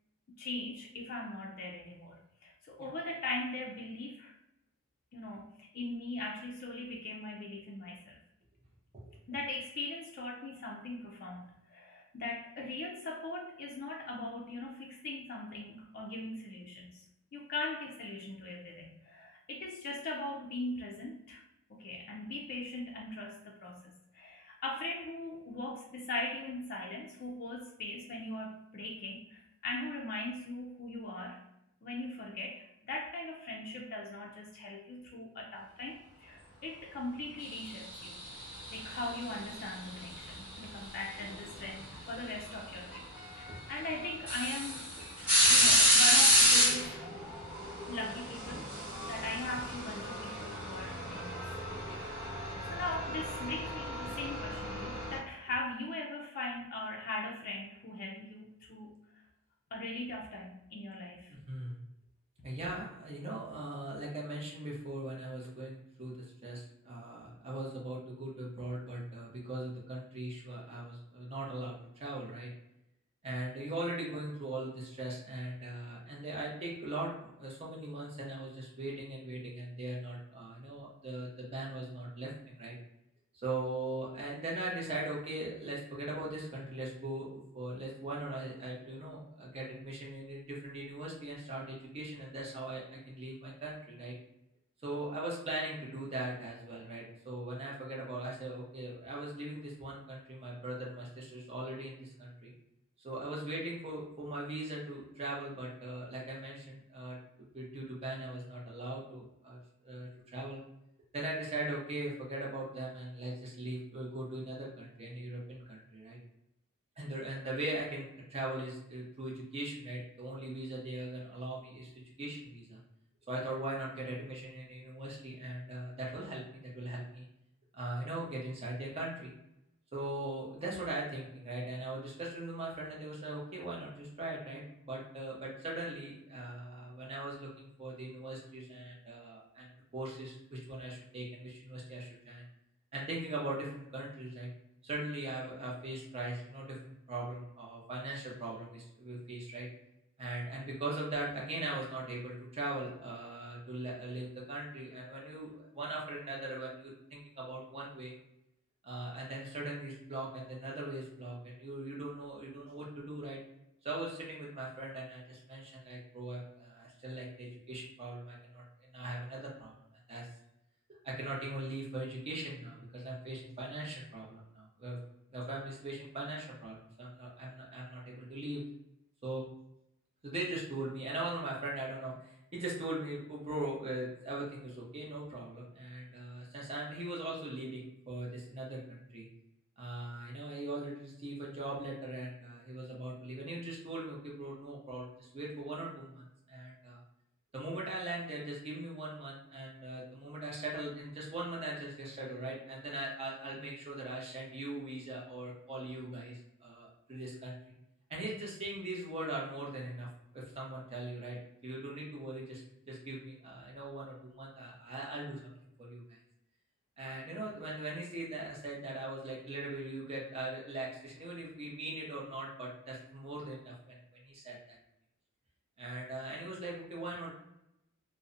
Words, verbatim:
change if I'm not there anymore. So over the time, their belief, you know, in me actually slowly became my belief in myself. That experience taught me something profound, that real support is not about, you know, fixing something or giving solutions. You can't give solution to everything. It is just about being present, okay, and be patient and trust the process. A friend who walks beside you in silence, who holds space when you are breaking, and who reminds you who you are when you forget, that kind of friendship does not just help you through a tough time, it completely reshapes you. Like how you understand the connection, the compassion, the strength for the rest of your life. And I think I am, you know, one of those lucky people that I have two bunch of people who are like this. So now this brings me to the same question to you, that have you ever find or had a friend who helped you through a really tough time in your life? Mhm. Yeah, you know, uh, like I mentioned before, when I was going through the stress, uh, I was about to go to abroad, but uh, because of the country issue, i I was uh, not allowed to travel, right? And you're already going through all of this stress, and uh, and they, I take a lot uh, so many months, and I was just waiting and waiting, and they are not, uh, you know, the the ban was not lifting, right? So and then I decide, okay, let's forget about this country, let's go for, let's, why not, i, I you know, uh, get admission in a different university and start education, and that's how I, I can leave my country, right? So I was planning to do that as well, right? So when I forget about, I said, okay, I was leaving this one country, my brother and my sister is already in this country. So I was waiting for for my visa to travel, but uh, like I mentioned, uh, d- due to ban I was not allowed to uh, tr- uh, to travel. Then I decided, okay, forget about them, and let's just leave, uh, go to another country, an European country, right? And the and the way I can uh, travel is uh, through education, right? The only visa they are gonna allow me is education visa. So I thought, why not get admission in a university, and uh, that will help me. That will help me, uh, you know, get inside their country. So that's what I thinking, right? And I was discussing with my friend, and they was like, okay, why not just try it, right? But uh, but suddenly, uh, when I was looking for the universities and uh, and the courses, which one I should take and which university I should join, and thinking about different countries, right? Suddenly I've, I've faced crisis, you know, different problem, uh, financial problem is we faced, right? And and because of that, again, I was not able to travel, uh, to le- uh, leave the country. And when you, one after another, when you're thinking about one way, uh, and then suddenly it's blocked, and then another way is blocked, and you you don't know, you don't know what to do, right? So I was sitting with my friend, and I just mentioned, like, bro, i'm uh, I still like the education problem, I cannot, and I have another problem, and that's, I cannot even leave for education now because I'm facing financial problem now. Uh, the family is facing financial problems, so I'm not, I'm not, I'm not able to leave. So, so they just told me, and one of my friend, I don't know, he just told me, "Oh, bro, uh, everything is okay, no problem." And uh, since I'm, he was also leaving for this another country. Uh, you know, he already received a job letter, and uh, he was about to leave, and he just told me, "Okay, bro, no problem. Just wait for one or two months." And uh, the moment I land there, just give me one month, and uh, the moment I settle in just one month, I'll just get settled, right? And then I, I'll, I'll make sure that I'll send you visa or call you guys uh, to this country. And he's just saying these words are more than enough. If someone tell you, right, you don't need to worry, just just give me, uh, you know, one or two months, I, I- I'll do something for you guys. And you know, when when he said that, said that, I was like, a little bit, you get a relaxation, even if we mean it or not, but that's more than enough when when he said that to me. And uh, and he was like, okay, why not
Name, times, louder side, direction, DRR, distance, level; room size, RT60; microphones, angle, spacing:
voice 1, 0.3-4.3 5.1-8.2 9.3-17.0 17.3-21.4 21.7-31.4 31.8-38.2 38.7-43.1 43.3-44.9 45.4-47.1 47.9-48.7 49.1-51.5 51.9-52.2 52.6-58.9 59.7-61.3, left 2 dB, 45° left, -1 dB, 0.3 m, -40 dB
sound 1, 37.9-39.4 41.2-41.3 42.9-43.0 43.5-43.6 44.0-55.2, equal, 10° right, 0.9 m, -29 dB
voice 2, 45.3-45.7 61.3-61.8 62.4-66.1 66.4-72.5 73.2-82.8 83.4-94.2 94.8-102.5 103.0-110.6 111.1-116.2 117.0-122.8 123.3-127.2 127.7-129.3 129.9-142.4 142.9-144.5 144.8-149.7 150.2-158.1 158.8-163.4 163.8-168.6 168.9-169.7 170.1-170.3 170.9-175.0 175.3-178.7 179.2-179.5 180.2-189.2 189.8-197.0 197.5-207.5 208.1-210.1 210.3-215.5 215.8-216.2 217.0-224.0 224.2-224.8 225.8-227.3, right 1 dB, 30° right, -3 dB, 0.5 m, -40 dB
2.6 x 2.0 x 2.4 m, 0.83 s
head